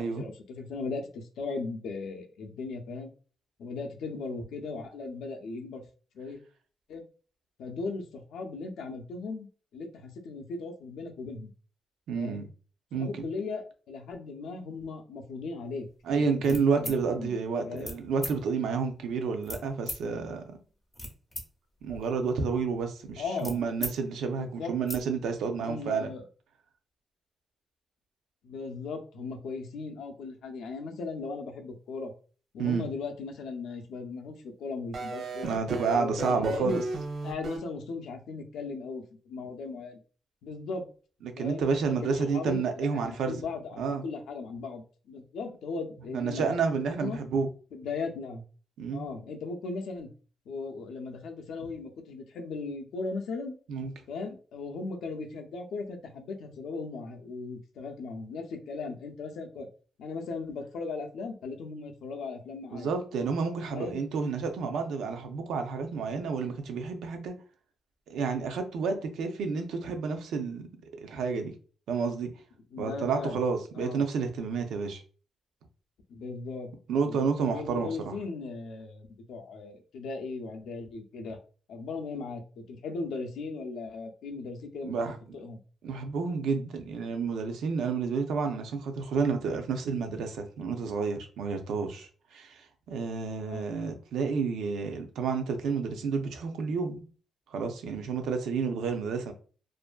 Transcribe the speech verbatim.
ايوه. او ستاشر سنه بدات تستوعب آه، الدنيا، فاهم؟ وبدات تكبر وكده، وعقلك بدا يكبر شويه. فدول الصحاب اللي انت عملتهم، اللي انت حسيت ان في توافق بينك وبينهم، فاهم؟ امم. صحاب ممكن. الكليه الى حد ما هم مفروضين عليك. ايا كان الوقت اللي هم بتقضي وقت فاهم. الوقت اللي بتقضيه معاهم كبير ولا لا، بس آه، مجرد وقت طويل وبس، مش اه، هم الناس اللي شبهك، مش هم بالظبط. الناس اللي انت عايز تقعد معاهم هم فعلا. بالظبط هم كويسين، اه، كل حاجه. يعني مثلا لو انا بحب الكوره، وهم امم. دلوقتي مثلا مش ما لهمش في الكوره، ما بيشجعوش كوره، هتبقى قاعدة صعبة خالص. فهتلاقيني قاعد مثلا وسطهم مش عارفين نتكلم قوي في مواضيع معينه. بالظبط. لكن انت فاهم؟ باشا لكن المدرسة دي انت صحابي منقيهم احنا على عارفين الفرز. بعض، عارفين اه. كل حاجه عن بعض. بالظبط. هو احنا نشأنا بان احنا الموضوع بنحبوه. في بداياتنا. مم. اه، انت ممكن مثلا و- لما دخلت ثانوي ما كنتش بتحب الكوره مثلا، ممكن. فاهم؟ وهم كانوا بيشجعوا كوره، فانت حبيتها بسببهم وع- واشتغلت معاهم. نفس الكلام انت مثلا ك... انا مثلا بتفرج على افلام، خليتهم هم يتفرجوا على افلام معايا، بالظبط، يعني هما ممكن حب... فاهم؟ انتوا نشأتوا مع بعض على حبكم على حاجات معينة، واللي ما كانش بيحب حاجة يعني اخدتوا وقت كافي ان انتوا تحبوا نفس ال- الحاجة دي، فاهم قصدي؟ فطلعتوا بس خلاص بقيتوا اه، نفس الاهتمامات يا باشا. بالظبط. نقطة نقطة محترمة بصراحة. والمدرسين آه، بتوع آه، ابتدائي واعدادي وكده، اخبارهم ايه معاك؟ كنت بتحب المدرسين ولا في مدرسين كده ما كنتش بح... بتطيقهم؟ بحبهم جدا يعني المدرسين. انا بالنسبة لي طبعا عشان خاطر، خصوصا لما تبقى في نفس المدرسة من وانت صغير ما غيرتهاش، اه، أه... تلاقي طبعا انت بتلاقي المدرسين دول بتشوفهم كل يوم. خلاص يعني مش هما ثلاث سنين وبتغير المدرسة.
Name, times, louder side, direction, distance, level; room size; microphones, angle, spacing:
voice 1, 0.0-3.1 3.6-5.8 6.1-6.4 6.9-7.0 7.6-9.5 9.7-11.5 12.1-12.4 12.9-15.9 16.2-17.9 23.2-23.6 24.3-24.7 25.6-26.3 28.4-32.1 32.5-35.5 35.9-36.8 37.2-40.0 40.4-40.9 41.4-46.6 46.9-47.2 47.7-48.4 48.9-50.1 50.5-53.6 54.1-59.7 60.0-62.9 63.7-64.1 72.7-73.4 73.7-74.0 76.1-76.7 77.0-81.4 81.7-84.9 85.3-85.6 93.4-93.7, left 4 dB, 80° left, 0.4 m, -38 dB
voice 2, 12.1-12.5 12.9-13.3 16.1-20.6 21.8-26.1 32.6-32.9 35.4-36.8 41.2-43.4 43.8-44.1 46.1-47.5 48.8-49.1 53.7-53.9 62.7-67.3 68.1-70.7 71.0-71.5 71.9-72.3 72.8-75.0 76.9-78.1 84.8-85.2 85.8-97.0 97.5-99.3, right 5 dB, 80° right, 0.5 m, -30 dB
sound 1, 16.4-17.0 17.8-18.0 18.2-18.3 19.4-20.0 20.7-21.4 21.8-23.9 24.3-24.4 24.7-25.0, left 1 dB, 15° left, 0.5 m, -39 dB
sound 2, 34.9-37.6, right 2 dB, 45° right, 0.7 m, -34 dB
2.5 x 2.2 x 2.4 m
wide cardioid pair, 175°, 0 cm